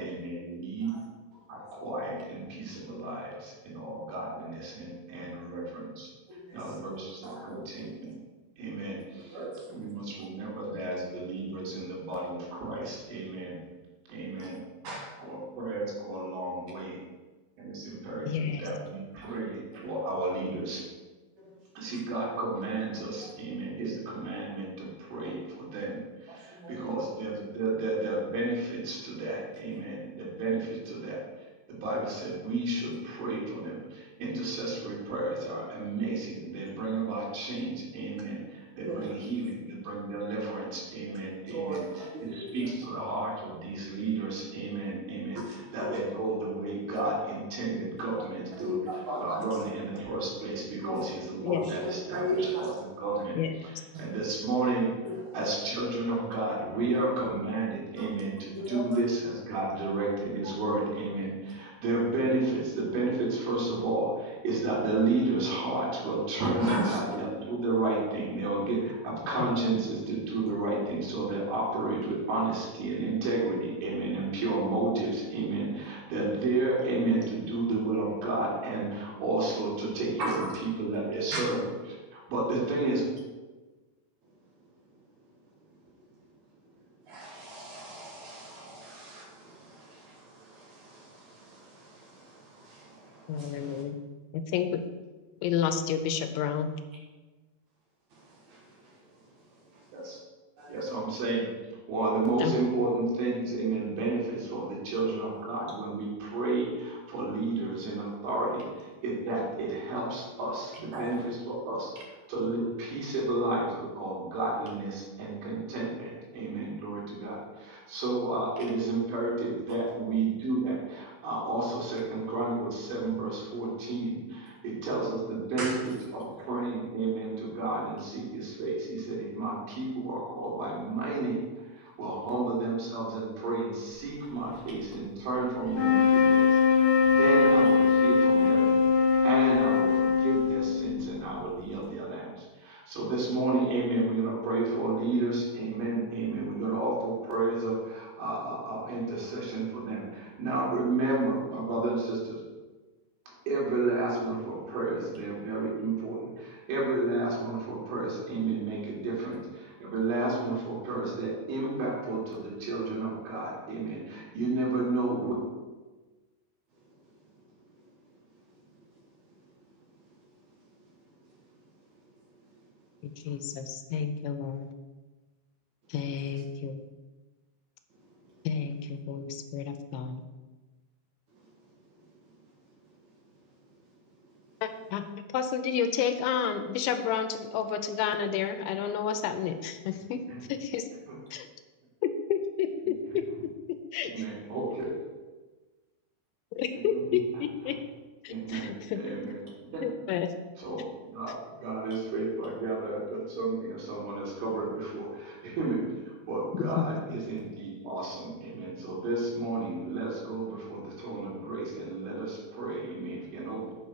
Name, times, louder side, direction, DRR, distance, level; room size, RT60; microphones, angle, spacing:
voice 1, 0.0-0.9 1.5-6.1 6.5-8.2 8.6-9.4 9.7-13.6 14.1-14.6 15.2-17.0 17.6-20.8 21.8-26.0 26.3-31.2 31.7-38.4 38.8-41.9 42.3-48.8 49.2-52.7 53.0-53.4 54.0-54.9 55.3-80.4 80.8-81.6 82.1-83.0 99.9-100.2 100.7-101.5 101.9-108.6 109.0-111.9 112.3-131.5 131.8-136.5 136.8-138.8 139.2-152.4 153.5-165.3 194.1-194.9 198.3-198.7 199.0-199.4 199.7-199.9 200.6-200.8 201.1-201.3 201.6-205.8 206.2-213.7, right 3 dB, 80° right, -4 dB, 5.1 m, -32 dB
voice 2, 6.3-7.5 7.8-7.9 9.2-9.8 11.7-11.8 14.4-14.5 14.8-15.1 19.2-19.4 21.4-21.6 21.9-22.0 25.2-25.3 26.3-26.8 38.8-39.3 41.0-41.2 41.5-42.7 45.3-46.0 46.9-47.0 48.6-49.7 50.8-51.1 51.5-52.8 53.1-53.2 53.9-54.1 55.0-55.5 57.9-58.2 58.5-59.0 66.4-67.0 80.2-80.6 81.3-81.4 87.0-93.8 98.1-99.4 99.7-100.2 100.6-100.9 110.9-111.2 125.6-125.8 126.2-126.3 167.7-167.8, right 1 dB, 60° right, -2 dB, 2.0 m, -37 dB
voice 3, 18.3-18.7 51.4-51.7 53.3-53.7 69.4-69.5 93.3-94.0 94.3-94.8 95.4-96.8 102.4-102.5 173.0-174.7 175.9-176.8 178.5-180.2 184.6-185.0 185.3-190.2 190.5-190.9 191.3-191.5 192.0-193.0 193.4-194.2 196.6-197.8 198.2-199.0 199.8-200.3 206.6-206.9, left 8 dB, 80° left, 8 dB, 2.9 m, -31 dB
sound 1, 135.7-141.1, left 5 dB, 60° left, 1.9 m, -22 dB
8.3 x 6.0 x 6.5 m, 1.2 s
omnidirectional pair, 5.5 m